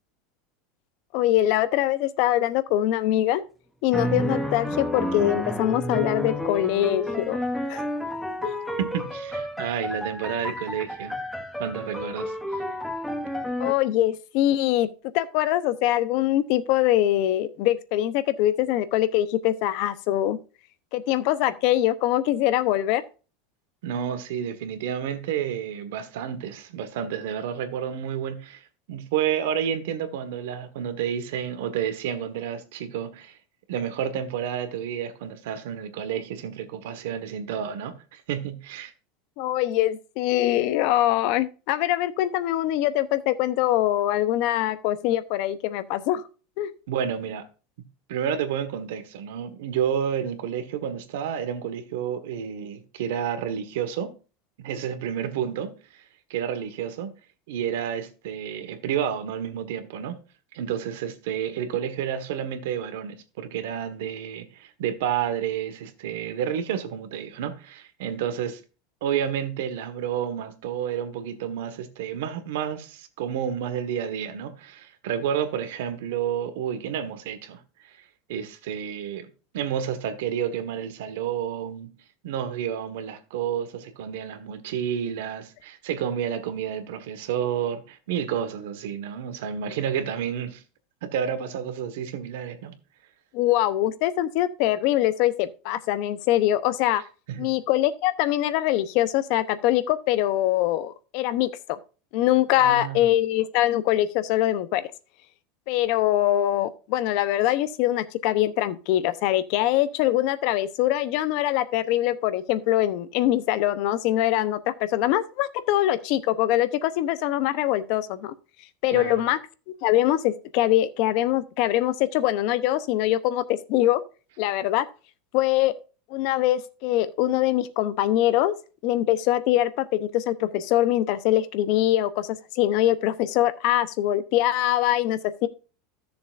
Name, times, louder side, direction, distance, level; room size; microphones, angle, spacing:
voice 1, 1.1-3.4 3.8-7.4 7.7-7.8 8.4-8.5 13.6-14.9 15.1-20.4 20.9-23.0 39.4-46.2 46.6-46.7 93.3-97.0 97.4-101.8 102.1-104.8 105.7-118.3 118.8-119.4 119.8-124.0 124.4-124.9 125.3-125.7 126.1-128.5 128.8-135.5, left 13 dB, 50° left, 0.8 m, -23 dB
sound 1, 3.9-13.7, left 1 dB, ahead, 0.8 m, -30 dB
voice 2, 8.8-11.2 11.6-12.6 23.8-33.4 33.7-38.9 46.9-47.5 48.1-54.1 54.6-56.0 56.3-57.1 57.5-60.2 60.5-68.6 69.0-77.9 78.3-81.9 82.2-90.6 91.0-92.7 97.3-97.5 102.5-103.0 118.9-119.2, right 8 dB, 75° right, 1.4 m, -30 dB
13.5 x 6.9 x 2.6 m
supercardioid pair, 170°, 0 cm